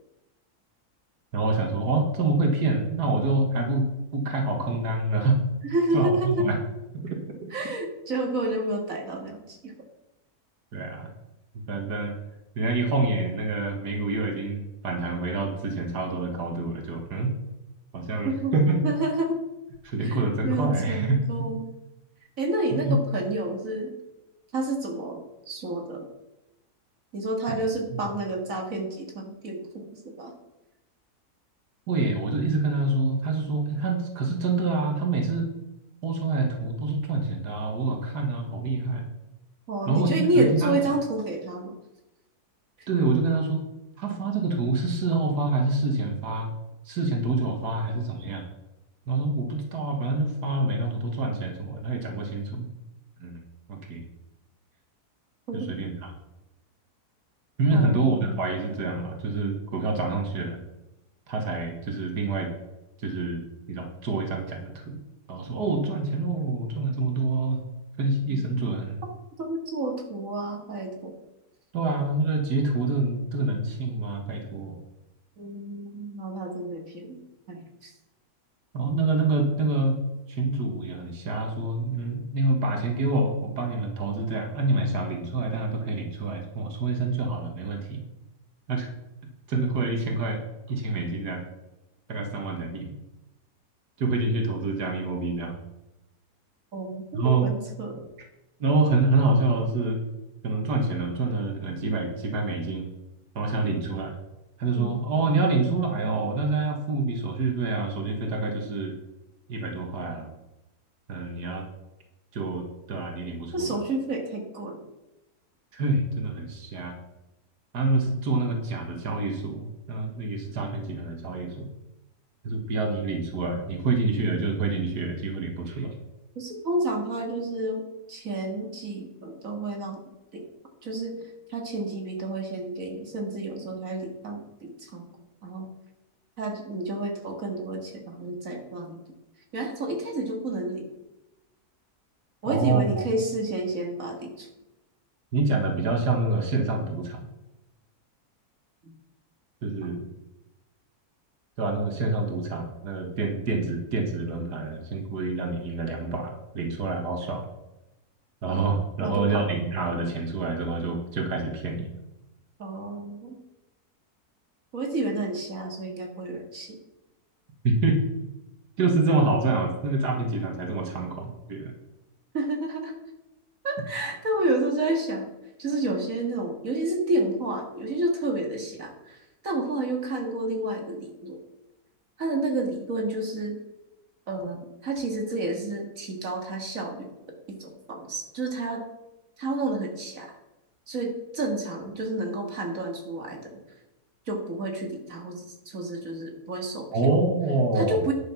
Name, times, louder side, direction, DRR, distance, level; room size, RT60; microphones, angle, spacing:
voice 1, 1.3-5.4 5.9-6.6 6.9-7.5 10.7-11.1 11.6-12.1 12.6-17.3 17.9-18.8 19.8-21.5 22.7-22.9 27.9-28.0 31.9-35.5 36.0-39.1 39.9-40.8 42.9-43.7 44.0-46.5 46.9-48.5 49.1-52.7 53.2-53.4 53.7-54.1 55.5-56.1 57.6-60.6 61.3-62.5 63.0-65.0 65.3-67.6 68.0-69.0 71.7-74.8 78.7-80.0 80.3-88.0 88.7-88.9 89.5-90.4 90.7-91.4 92.1-92.9 94.0-95.6 97.1-97.5 98.6-100.0 100.4-102.9 103.4-104.2 104.6-108.9 109.5-110.3 111.1-111.7 112.3-113.7 115.7-117.0 117.7-121.7 122.4-125.9 142.5-143.0 145.3-147.3 149.6-150.1 151.6-157.5 158.4-161.9 167.6-168.0 168.8-171.7 196.9-198.0, right 3 dB, 90° right, 3 dB, 2.0 m, -26 dB
voice 2, 5.7-6.4 7.5-9.7 18.2-19.4 20.0-21.7 22.4-23.9 24.5-26.1 27.1-30.3 39.7-41.7 55.5-55.7 57.7-58.4 68.3-68.5 69.4-71.1 75.4-77.2 77.5-77.9 96.7-98.0 103.6-103.9 104.8-105.0 113.5-114.8 126.4-127.8 128.1-130.0 130.3-130.4 130.8-135.0 135.4-135.7 136.4-139.0 139.5-140.9 142.4-144.5 148.9-149.0 159.0-159.5 162.6-163.4 164.7-166.8 172.3-173.0 173.6-175.3 175.6-181.4 182.2-183.6 184.3-187.1 187.5-188.9 189.4-190.4 190.9-193.6 194.3-196.9 197.8-198.1, right 2 dB, 55° right, 2 dB, 2.2 m, -30 dB
10.5 x 6.5 x 5.8 m, 0.95 s
omnidirectional pair, 1.7 m